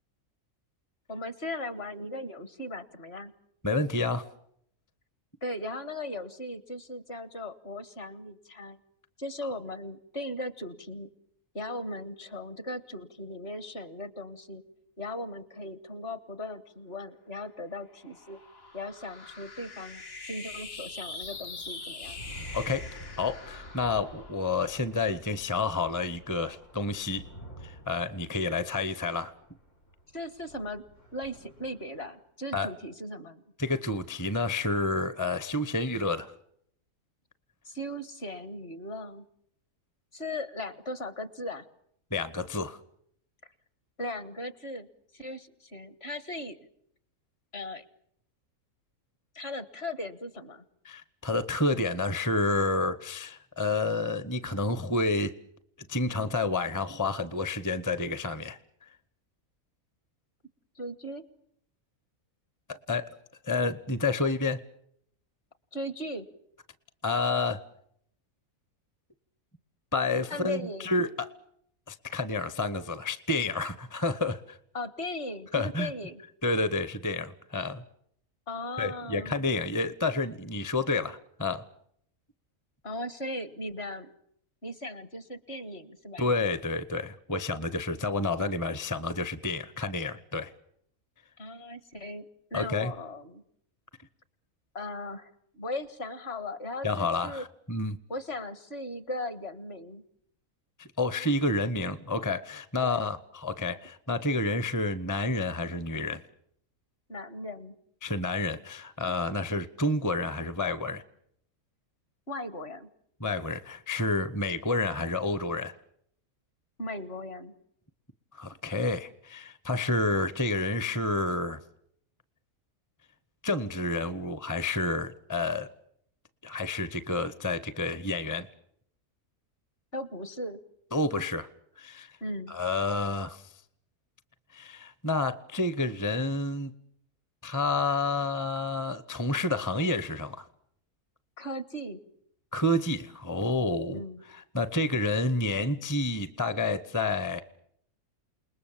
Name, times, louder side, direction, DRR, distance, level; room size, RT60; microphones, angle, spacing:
voice 1, 1.1-3.3 5.4-8.8 9.2-11.1 11.5-14.6 15.0-18.4 18.7-22.2 30.1-30.8 31.1-33.4 37.7-39.3 40.1-41.7 44.0-44.9 45.1-46.7 47.5-47.8 49.4-50.6 60.8-61.2 65.7-66.3 70.3-70.9 74.7-76.2 78.5-79.5 82.8-84.1 84.6-86.3 91.4-93.4 94.8-97.4 98.1-100.0 102.8-103.1 107.1-107.8 112.3-112.9 116.8-117.5 129.9-130.6 132.2-132.5 141.4-142.0 143.9-144.2, left 1 dB, 45° left, 13 dB, 1.7 m, -38 dB
voice 2, 3.6-4.3 22.5-22.9 23.2-27.2 27.6-29.3 32.5-32.7 33.6-36.3 42.1-42.8 50.8-55.3 55.9-58.6 62.9-63.2 63.4-64.6 67.0-67.6 69.9-71.3 71.9-74.6 75.5-75.9 76.4-77.8 78.8-81.6 86.2-90.5 92.5-92.9 96.8-98.0 100.8-106.2 108.0-111.0 113.2-115.7 118.3-121.6 123.4-125.7 126.4-128.5 130.9-131.5 131.8-132.2 132.5-133.5 134.5-136.7 137.4-140.5 142.5-144.0 144.3-147.4, left 2 dB, 15° left, 14 dB, 0.8 m, -29 dB
sound 1, 17.1-25.8, left 4 dB, 65° left, 2.4 m, -44 dB
sound 2, 18.6-32.2, right 1 dB, 85° left, 5.7 m, -49 dB
29.0 x 20.0 x 7.3 m, 0.69 s
omnidirectional pair, 1.5 m